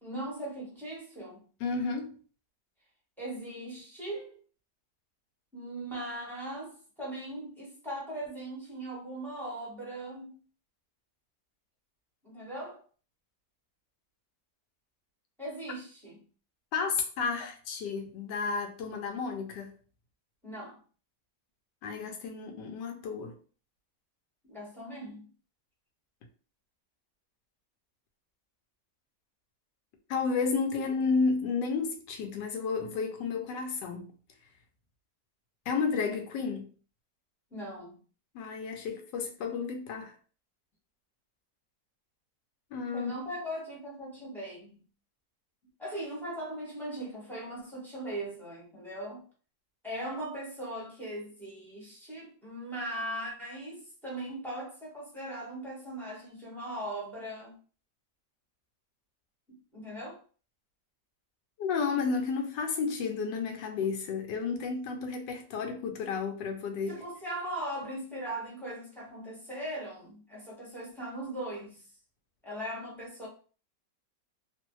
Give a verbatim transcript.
Não ser fictício? Uhum. Existe, mas também está presente em alguma obra, entendeu? Existe. Faz parte da Turma da Mônica? Não. Ai, gastei um, um, um à toa. Gastou mesmo. Talvez não tenha n- nenhum sentido, mas eu vou, eu vou ir com o meu coração. É uma drag queen? Não. Ai, achei que fosse Pablo Vittar. Você Ah, não pegou a dica que eu te dei. Assim, não foi exatamente uma dica, foi uma sutileza, entendeu? É uma pessoa que existe, mas também pode ser considerado um personagem de uma obra, entendeu? não, mas não, que não faz sentido na minha cabeça. Eu não tenho tanto repertório cultural para poder. Tipo, se é uma obra inspirada em coisas que aconteceram, essa pessoa está nos dois. Ela é uma pessoa.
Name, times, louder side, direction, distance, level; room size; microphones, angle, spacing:
voice 1, 0.0-1.5 3.2-4.3 5.5-10.4 12.2-12.8 15.4-16.3 20.4-20.8 24.4-25.3 30.7-30.8 37.5-38.0 42.9-44.9 45.8-49.2 49.8-57.6 59.5-60.2 66.9-71.8 72.4-73.3, right 1 dB, ahead, 0.9 m, -39 dB
voice 2, 1.6-2.1 16.7-19.7 21.8-23.3 30.1-34.1 35.7-36.7 38.3-40.1 42.7-43.1 61.6-66.9, left 5 dB, 80° left, 1.2 m, -32 dB
3.0 x 2.1 x 3.0 m
omnidirectional pair, 1.9 m